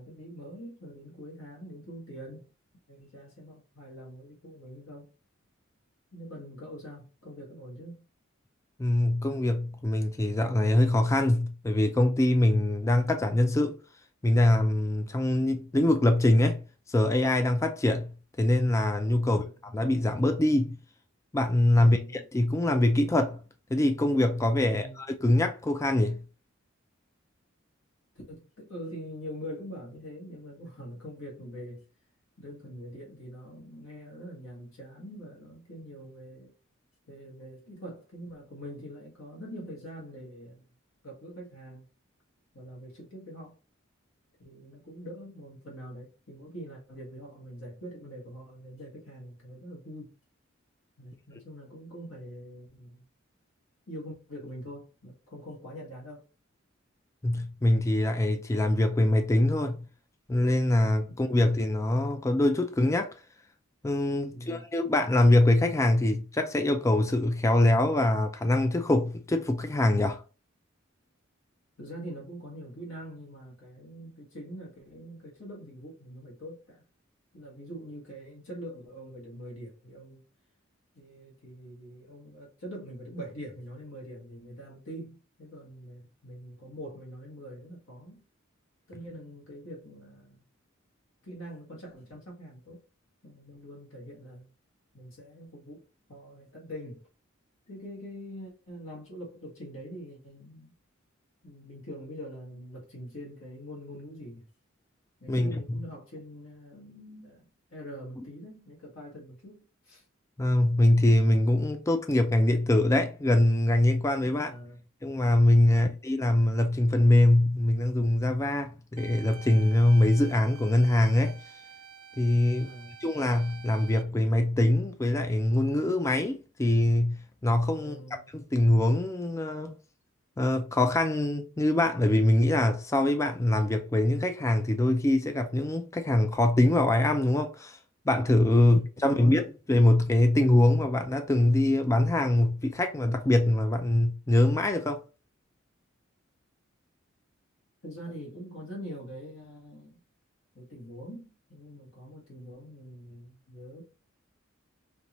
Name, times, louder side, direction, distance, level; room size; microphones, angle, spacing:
voice 1, 0.0-2.5 2.9-5.1 6.1-8.0 19.2-19.7 21.8-22.3 24.7-25.0 28.3-31.9 32.4-36.5 37.1-40.6 41.0-41.9 42.5-43.6 44.4-50.1 51.0-53.0 53.9-56.2 64.3-64.6 71.8-76.8 77.3-80.2 80.9-88.2 88.9-90.4 91.2-92.8 93.2-94.5 94.9-95.8 96.1-97.0 97.7-100.7 101.4-104.5 105.2-110.0 114.2-114.9 115.7-116.0 122.6-122.9 127.8-128.3 138.6-139.4 147.8-150.0 150.6-153.8, equal, 75° left, 1.7 m, -44 dB
voice 2, 8.8-13.8 14.2-16.6 16.9-18.1 18.4-20.8 21.3-23.4 23.7-26.2 57.2-59.8 60.3-63.1 63.8-70.2 105.3-105.6 108.2-108.3 110.4-114.6 115.0-121.4 122.2-122.7 123.0-128.0 128.3-129.7 130.4-137.8 138.1-145.0, left 1 dB, 15° left, 0.3 m, -24 dB
sound 1, 119.0-124.0, right 7 dB, 85° right, 0.4 m, -48 dB
5.2 x 2.8 x 3.0 m
head